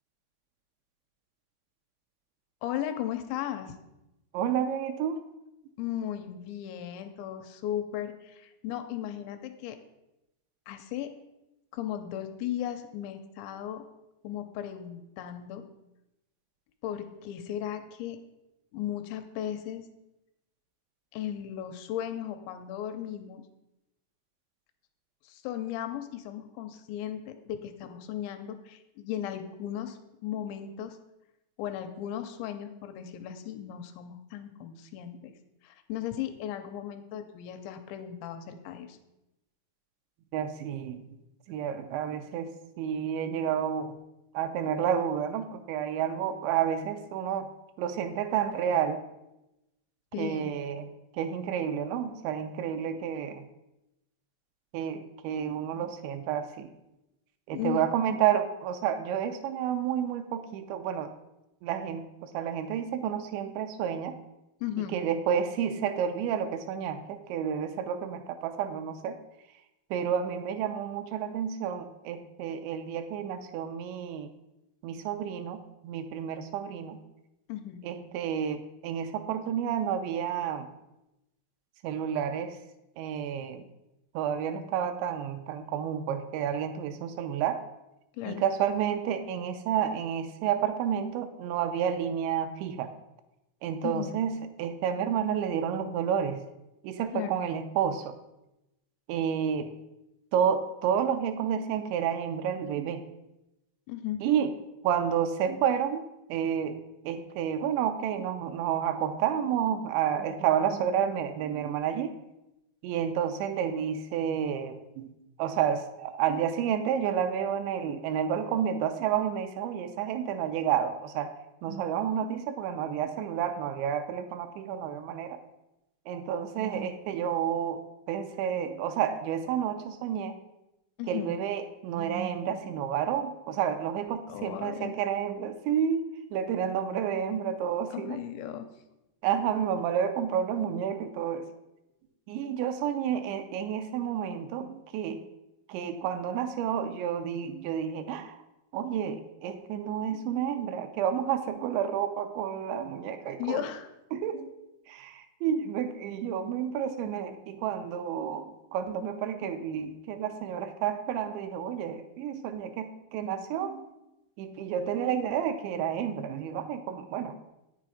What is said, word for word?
Hola, ¿cómo estás? Hola, bien, ¿y tú? Muy bien, todo súper. No, imagínate que hace como dos días me he estado como preguntando por qué será que muchas veces en los sueños o cuando dormimos soñamos y somos conscientes de que estamos soñando y en algunos momentos o en algunos sueños, por decirlo así, no somos tan conscientes. No sé si en algún momento de tu vida te has preguntado acerca de eso. Ya sí, sí, a, a veces sí he llegado a tener la duda, ¿no? Porque hay algo, a veces uno lo siente tan real Sí, que, que es increíble, ¿no? O sea, es increíble que, que, que uno lo sienta así. Eh, te voy a mm, comentar, o sea, yo he soñado muy, muy poquito. Bueno, la gente, o sea, la gente dice que uno siempre sueña y ujú, que después sí se te olvida lo que soñaste, que debe ser lo que me está pasando, no sé. Pero a mí me llamó mucho la atención este, el día que nació mi, mi sobrino, mi primer sobrino. ujú, Este, en esa oportunidad no había celulares, eh, todavía no estaba tan, tan común pues que alguien tuviese un celular. Y claro. casualmente en esa, en ese apartamento no había línea fija. Ujú, Entonces, este, a mi hermana le dieron los dolores y se fue con claro. el esposo. Eh, to- todos los ecos decían que era hembra el bebé. Ujú, Y cuando se fueron, eh, este, bueno, ok, nos, nos acostamos, ah, estaba la suegra de mi, de mi hermana allí, y entonces le dice, o sea, s- al día siguiente yo la veo en el, en el balcón viendo hacia abajo y me dice, oye, esa gente no ha llegado. O sea, no sabíamos noticias porque no había celular, no había teléfono fijo, no había manera. Entonces, ujú, este, yo pensé, o sea, yo esa noche soñé que el ujú. bebé no era hembra, sino varón. O sea, los ecos siempre decían Ay, que era hembra, sí, le tenían nombre de hembra, todo así, ¿no? ay, Dios. Ajá, mi mamá le había comprado una muñeca y todo eso. Y yo soñé en, en ese momento que, que cuando nació, yo, di, yo dije, "Ah, oye, este no es una hembra, ¿qué vamos a hacer con la ropa, con la muñeca y Dios. con...?" Y, me- y yo me impresioné y cuando, cuando me paré que vi que la señora estaba esperando, dije, oye, y soñé que, que nació y, y yo tenía la idea de que era hembra. Y digo, ay, como, bueno.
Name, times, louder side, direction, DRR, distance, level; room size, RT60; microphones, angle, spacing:
voice 1, 2.6-3.7 5.8-9.8 10.7-11.1 11.7-13.8 14.2-15.6 16.8-18.2 18.7-19.8 21.1-23.5 25.2-31.0 31.6-35.3 35.6-39.0 50.1-50.5 57.5-57.8 64.6-65.0 77.5-77.8 88.1-88.4 93.8-94.1 97.1-97.3 103.9-104.2 131.0-131.3 134.3-135.0 137.9-138.7 153.4-153.9, left 11 dB, 85° left, 7 dB, 2.9 m, -36 dB
voice 2, 4.3-5.2 40.3-41.0 41.5-42.5 42.8-44.0 44.3-47.5 47.8-49.0 50.2-50.8 51.1-53.5 54.7-56.7 57.5-61.1 61.6-64.2 64.9-69.2 69.9-74.3 74.8-77.0 77.8-80.7 81.8-82.6 83.0-83.6 84.1-87.6 88.3-92.9 93.6-94.3 94.6-96.4 96.8-98.1 99.1-99.7 100.3-103.0 104.2-104.5 104.8-106.0 106.3-106.8 107.0-112.1 112.8-115.1 115.4-121.3 121.6-125.4 126.1-127.8 128.1-130.4 131.1-136.0 136.3-138.2 139.2-141.4 142.3-145.2 145.7-148.4 148.7-153.6 154.1-154.5 154.9-163.9 164.4-167.4, right 8 dB, 80° right, 8 dB, 2.9 m, -30 dB
9.3 x 7.1 x 4.9 m, 0.92 s
omnidirectional pair, 5.2 m